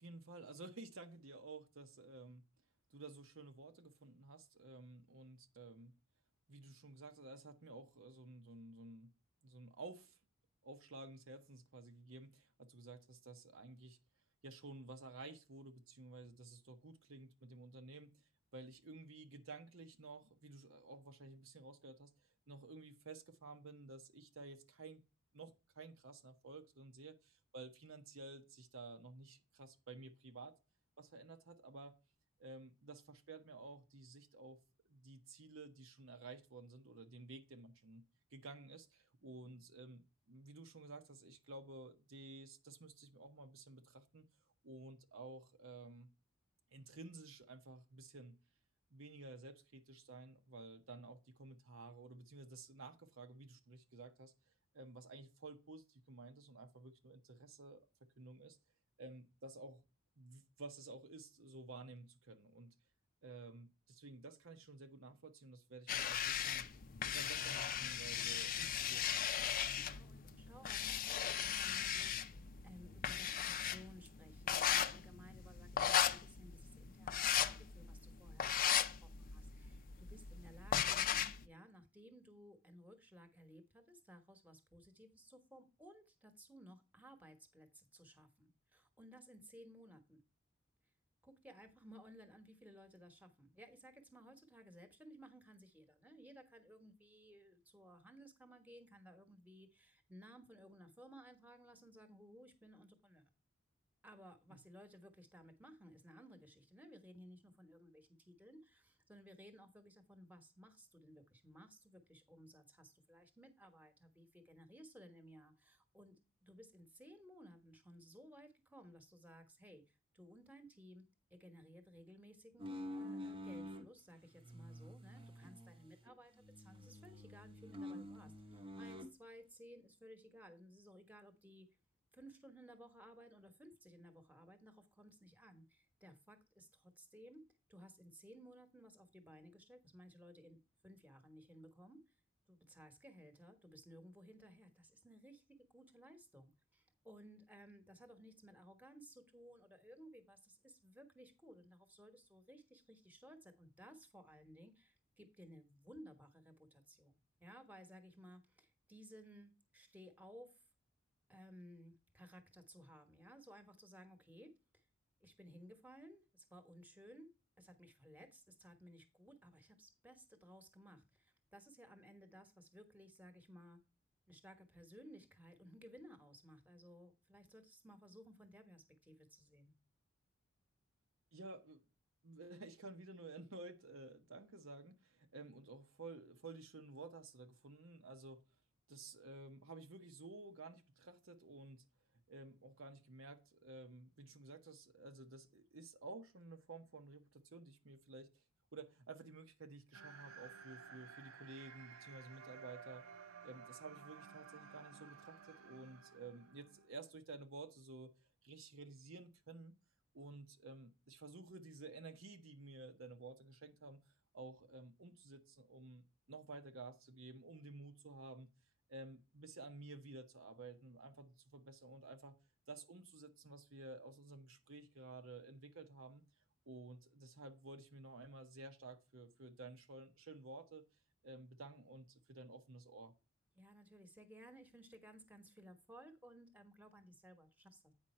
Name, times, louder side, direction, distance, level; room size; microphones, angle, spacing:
voice 1, 0.0-2.4 2.9-5.9 6.5-9.1 9.4-10.2 10.6-14.0 14.4-18.1 18.5-22.1 22.5-25.0 25.3-30.5 31.0-31.9 32.4-34.6 34.9-38.0 38.3-44.3 44.6-46.1 46.7-48.3 48.9-54.3 54.7-57.8 58.2-58.6 59.0-59.8 60.2-62.7 63.2-66.7 67.0-69.3 104.5-104.6 181.3-181.8 182.2-188.4 188.9-191.8 192.3-198.3 198.7-203.1 203.4-208.1 208.4-209.7 210.1-214.0 214.3-218.5 218.9-222.4 222.7-226.2 226.7-230.8 231.2-233.1, right 3 dB, 75° right, 0.9 m, -53 dB
sound 1, 65.9-81.4, left 9 dB, 45° left, 0.5 m, -37 dB
voice 2, 69.7-90.2 91.2-103.3 104.0-119.8 120.1-121.0 121.3-131.7 132.1-137.4 137.7-140.6 140.8-142.0 142.5-145.4 145.7-157.1 157.4-160.5 161.3-164.5 165.2-167.3 167.6-173.8 174.3-179.7 233.5-237.9, equal, 10° right, 1.2 m, -59 dB
sound 2, 122.6-123.9 124.4-126.1 126.4-129.1, left 1 dB, 25° right, 0.9 m, -49 dB
sound 3, 199.9-207.0, right 6 dB, 90° right, 0.6 m, -56 dB
9.0 x 5.2 x 4.2 m
head